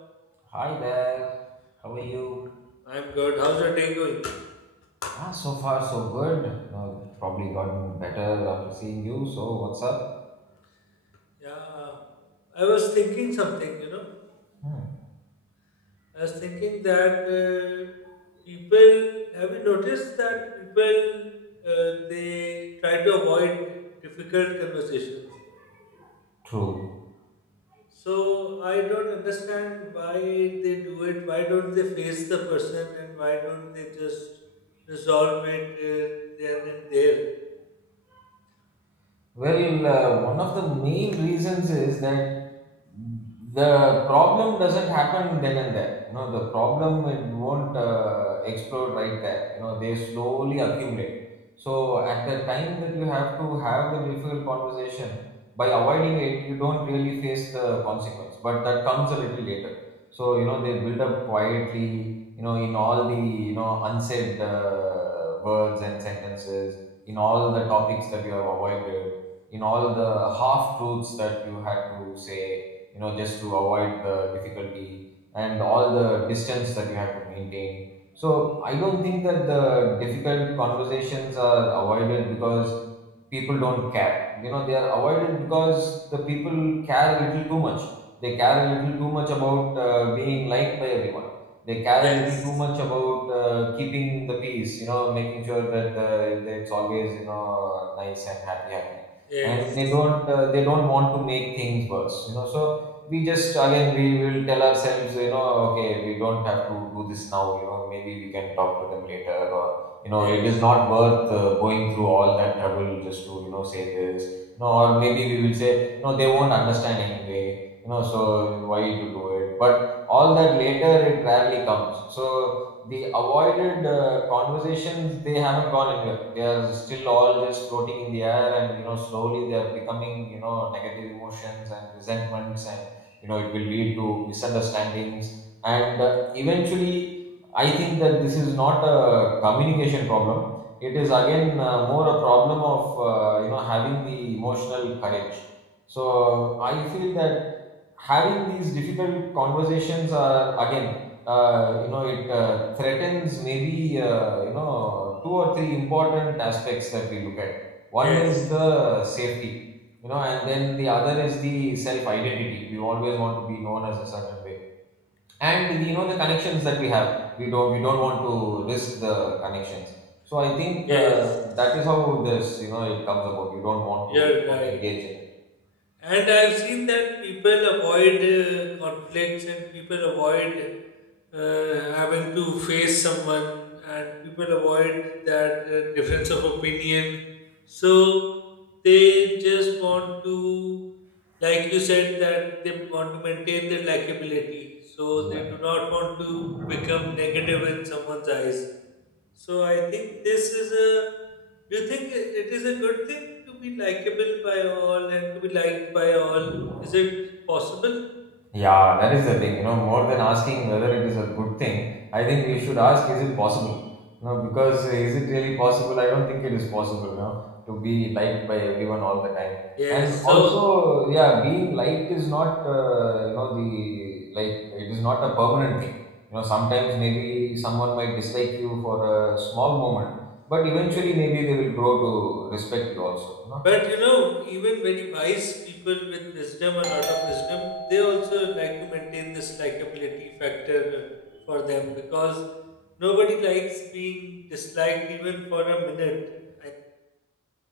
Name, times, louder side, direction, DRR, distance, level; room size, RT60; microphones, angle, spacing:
voice 1, 0.5-1.3 1.8-2.4 5.1-10.0 14.6-14.9 26.4-26.8 39.4-42.3 42.9-51.1 51.7-55.2 55.6-59.7 60.1-62.1 62.4-66.7 67.1-69.1 69.5-72.6 72.9-75.0 75.3-77.8 78.2-82.7 83.3-87.8 88.2-91.3 91.6-98.8 99.4-102.8 103.1-109.7 110.0-114.2 114.6-117.5 117.8-119.8 120.1-122.6 122.8-132.8 133.2-135.3 135.6-137.1 137.5-140.4 140.8-145.4 145.9-147.4 148.0-150.9 151.3-157.5 157.9-159.6 160.0-164.5 165.4-169.9 170.3-174.3 174.6-175.2 195.2-195.5 196.3-197.6 206.5-206.9 208.5-211.9 212.1-213.9 214.2-217.4 217.7-219.6 219.9-225.9 226.3-230.1 230.5-233.7, right 1 dB, 10° right, -1 dB, 0.4 m, -23 dB
voice 2, 2.9-4.4 5.0-5.2 11.4-12.0 12.5-14.1 16.1-17.9 18.5-21.3 21.6-23.7 24.0-25.2 28.1-34.2 34.9-36.1 36.4-37.3 92.0-92.2 99.3-99.6 110.2-110.4 158.0-158.2 170.9-171.2 174.1-174.8 176.0-180.8 181.3-187.2 187.7-188.3 188.8-190.8 191.4-194.7 195.0-198.6 199.5-201.2 201.7-207.2 207.5-208.1 219.8-220.6 230.9-231.1 233.6-241.0 241.5-242.5 243.0-246.3 246.6-246.7, left 3 dB, 70° left, 4 dB, 0.4 m, -23 dB
Doorbell, 236.8-240.2, right 2 dB, 80° right, 0.7 m, -33 dB
3.3 x 2.4 x 3.9 m, 1.1 s
head